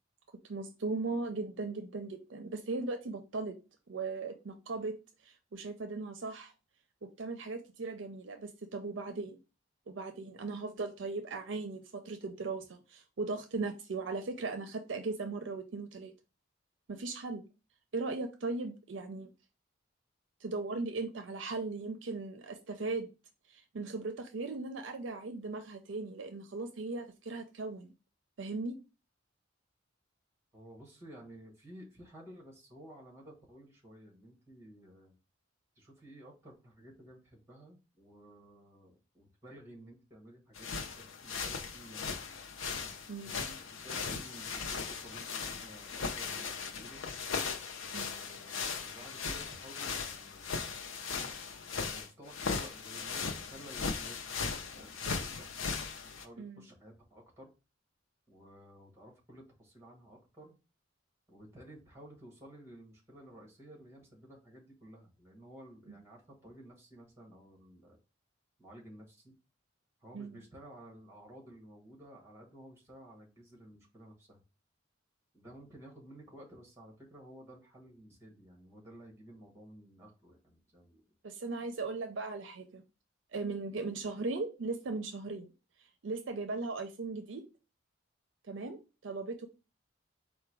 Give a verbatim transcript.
كنت مصدومة جدًا، جدًا، جدًا، بس هي دلوقتي بطّلت واتنقّبت وشايفة دينها صح وبتعمل حاجات كتيرة جميلة، بس طَب وبعدين، وبعدين أنا هافضل طيب أعاني في فترة الدراسة وضغط نفسي، وعلى فكرة أنا خدت أجازة مرّة واتنين وتلاتة ما فيش حل، إيه رأيك طيب يعني تدوّر لي أنت على حل يمكن أستفاد من خبرتك، غير إن أنا أرجع أعيد دماغها تاني، لإن خلاص هي تفكيرها اتكوّن، فاهمني؟ هو بصي يعني في في حل، بس هو على مدى طويل شوية، إن أنت تشوفي إيه أكتر الحاجات اللي هي بتحبها و... وتبالغي إن أنت تعملي الحاجات دي بشكل أساسي يعني. إمم، ودي ده هيكون خطوة كويسة إن إحنا نقدر نعمله. آه، وبعد كده تحاولي يعني على مستوى الشغل زي ما هي بتتسلى بيها في حياتها، تحاولي إمم، تخشي حياتها أكتر و- وتعرفي كل التفاصيل عنها أكتر، وبالتالي تحاولي توصلي للمشكلة الرئيسية اللي هي مسببة الحاجات دي كلها. لأن هو ال- إمم، يعني عارفة الطبيب النفسي مثلا أو المعالج النفسي، هو مش إمم، بيشتغل على الأعراض اللي موجودة على قد ما هو بيشتغل على جذر المشكلة نفسها. ده ممكن ياخد منك وقت، بس على فكرة هو ده الحل المثالي، يعني هو ده اللي هيجيب الموضوع من آخره يعني زي ما بيقولوا. بس أنا عايزة أقول لك بقى على حاجة، آآ من ج من شهرين لسه من شهرين، لسه جايبة لها أيفون جديد تمام، طلبته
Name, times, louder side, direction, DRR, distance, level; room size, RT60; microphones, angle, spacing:
voice 1, 0.5-3.5 3.9-4.9 5.3-6.5 7.2-9.4 9.9-16.1 16.9-17.4 17.9-19.3 20.4-23.1 23.5-27.9 28.4-28.7 43.1-43.3 47.9-48.1 56.4-56.6 70.1-70.3 81.2-82.8 83.3-85.5 86.0-87.4 88.5-89.5, right 3 dB, 65° right, 6 dB, 0.5 m, -38 dB
voice 2, 30.5-35.1 35.7-42.2 43.2-47.0 48.0-50.5 51.9-57.5 58.3-60.5 61.3-68.0 68.6-69.3 70.0-74.4 75.3-81.0, right 1 dB, 15° right, 0 dB, 1.5 m, -54 dB
sound 1, 40.5-56.2, left 5 dB, 85° left, 0.6 m, -38 dB
4.6 x 2.2 x 4.5 m, 0.31 s
head